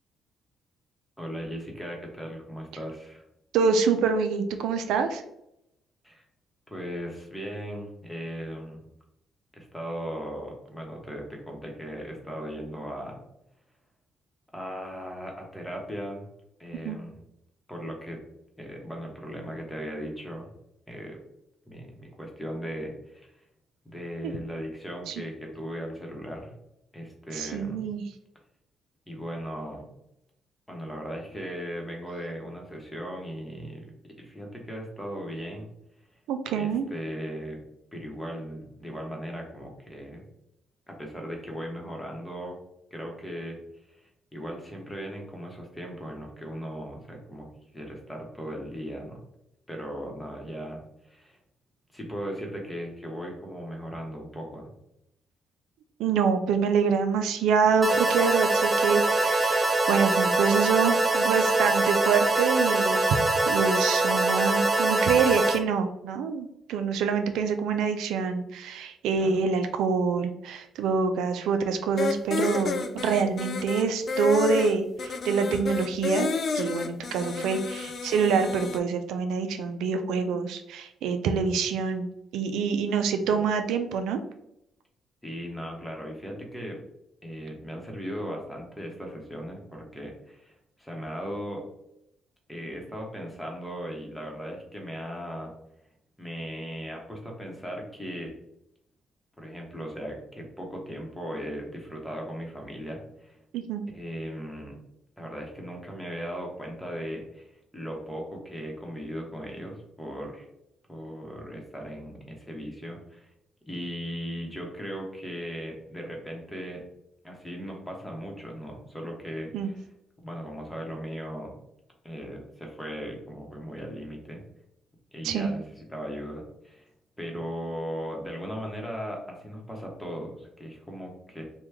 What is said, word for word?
Hola Jessica, ¿qué tal? ¿Cómo estás? Todo súper, Miguel. ¿Y tú cómo estás? Pues bien, eh, he estado, bueno, te, te conté que he estado yendo a, a, a terapia, eh, Ujú. por lo que, eh, bueno, el problema que te había dicho, eh, mi, mi cuestión de, de la adicción Sí, que, que tuve al celular. Este, sí. y bueno, bueno, la verdad es que vengo de una sesión y, y fíjate que ha estado bien. Ok. Este, pero igual, de igual manera, como que a pesar de que voy mejorando, creo que igual siempre vienen como esos tiempos en los que uno, o sea, como que quisiera estar todo el día, ¿no? Pero nada, ya sí puedo decirte que, que voy como mejorando un poco, ¿no? No, pues me alegra demasiado porque de verdad sé que, bueno, fue un proceso bastante fuerte y, y es uno, uno creería que no, ¿no? Tú no solamente piensa como en adicción, eh, Claro. el alcohol, drogas u otras cosas, pero realmente esto de, de la tecnología, y bueno, en tu caso fue celular, pero puede ser también adicción, videojuegos, eh, televisión, y, y, y no se toma a tiempo, ¿no? Sí, no, claro. Y fíjate que eh, me han servido bastante estas sesiones porque, o sea, me ha dado, eh, he estado pensando y la verdad es que me ha, me ha puesto a pensar que, por ejemplo, o sea, que poco tiempo he disfrutado con mi familia. Ujú. Em, la verdad es que nunca me había dado cuenta de lo poco que he convivido con ellos por, por estar en ese vicio. Y yo creo que de repente así nos pasa a muchos, ¿no? Solo que, Mm. bueno, como sabes, lo mío eh, se fue como que muy al límite y ya Sí, necesitaba ayuda. Pero de alguna manera así nos pasa a todos, que es como que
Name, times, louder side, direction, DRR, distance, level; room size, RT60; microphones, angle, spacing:
voice 1, 1.2-3.2 6.0-6.2 6.7-8.8 9.5-13.2 14.5-16.3 16.6-17.2 17.7-18.2 18.6-20.5 20.9-21.2 21.7-23.3 23.8-26.5 26.9-27.8 29.1-29.9 30.7-33.9 34.2-35.7 36.5-37.6 37.9-40.2 40.9-42.6 42.9-43.6 43.9-49.2 49.7-51.4 51.9-54.7 69.2-69.4 77.8-77.9 81.6-81.8 83.2-83.5 85.2-86.8 87.2-91.6 92.5-95.5 96.2-98.3 99.4-103.4 103.9-104.7 105.2-110.5 110.9-113.3 113.7-116.8 117.2-119.9 120.2-121.5 122.0-124.4 125.1-126.9 127.2-131.4, equal, 10° left, 0 dB, 1.0 m, -37 dB
voice 2, 3.5-5.2 16.8-17.0 25.1-25.2 27.3-28.0 36.3-36.9 56.0-63.2 63.5-82.1 82.3-84.2 103.5-103.8 119.5-119.7 125.2-125.5, right 5 dB, 85° right, 7 dB, 0.3 m, -26 dB
sound 1, 57.8-65.6, right 2 dB, 20° right, 0.5 m, -24 dB
sound 2, 72.0-78.8, left 4 dB, 50° left, 0.3 m, -30 dB
3.0 x 2.2 x 3.4 m, 0.80 s
cardioid pair, 70°, 0 cm